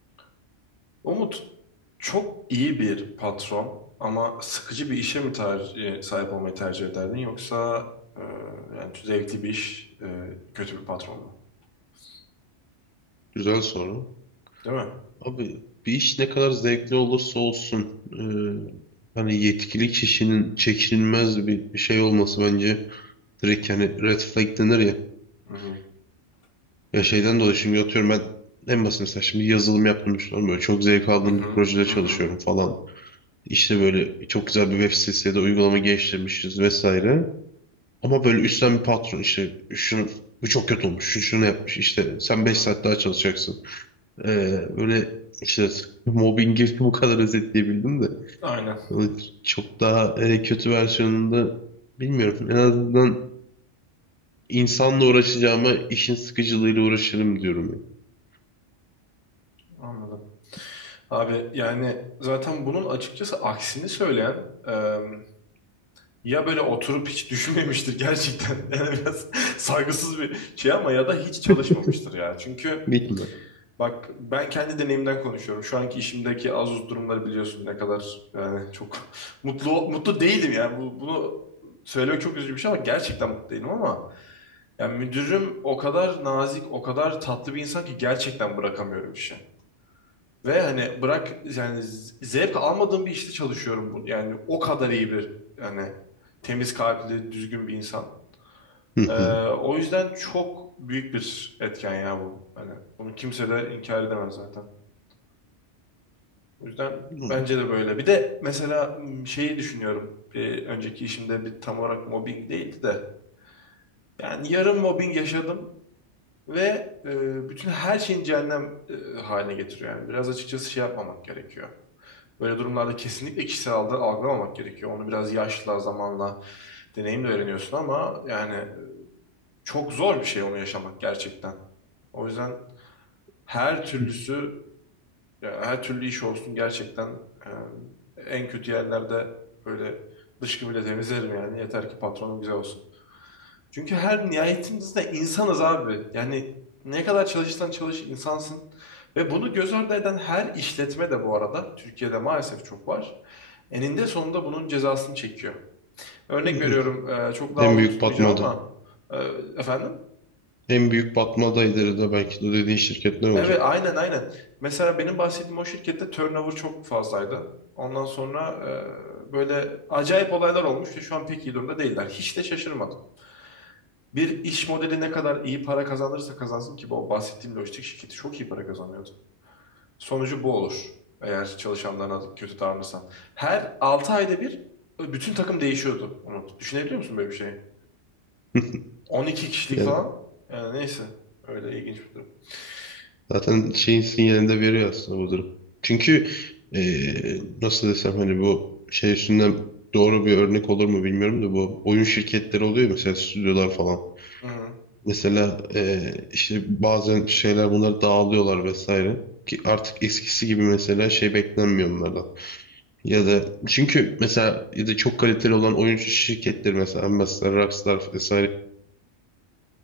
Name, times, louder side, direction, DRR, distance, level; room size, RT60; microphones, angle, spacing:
voice 1, 1.0-1.4 2.0-2.2 2.5-7.8 8.2-11.3 12.0-12.2 14.6-14.9 25.5-25.8 31.2-32.2 42.5-42.7 48.4-48.9 59.7-60.2 60.5-65.2 66.2-72.8 73.2-73.3 73.8-84.5 84.8-89.4 90.4-95.3 95.6-95.9 96.4-98.0 99.1-104.6 106.6-110.1 110.3-113.0 114.2-115.7 116.5-121.7 122.0-129.1 129.7-131.5 132.1-132.6 133.5-134.5 135.4-137.2 137.5-137.9 138.2-139.3 139.7-139.9 140.4-142.7 143.1-146.4 146.8-155.6 156.0-158.6 159.1-159.9 163.3-167.5 167.8-172.9 173.2-173.7 174.1-179.0 180.0-180.9 181.2-184.6 185.0-187.5 189.1-190.1 190.5-191.1 191.5-193.1 204.4-204.7, left 3 dB, 85° left, 6 dB, 2.2 m, -27 dB
voice 2, 13.4-14.0 15.2-15.6 15.8-17.9 18.1-18.7 19.2-23.1 23.4-24.9 25.5-25.7 26.9-28.2 28.7-33.1 33.5-37.2 38.0-40.1 40.4-43.8 44.2-45.0 45.4-48.1 48.9-51.5 52.0-53.2 54.5-57.8 71.5-71.8 72.9-73.3 99.0-99.4 107.1-107.3 156.4-156.7 157.6-158.5 160.7-163.5 188.5-188.6 189.8-189.9 193.3-195.4 195.8-198.6 198.9-199.6 199.9-204.4 205.0-209.2 209.5-212.7 213.0-218.5, right 1 dB, 10° left, 8 dB, 0.9 m, -21 dB
16.5 x 11.5 x 4.7 m, 0.67 s
omnidirectional pair, 1.2 m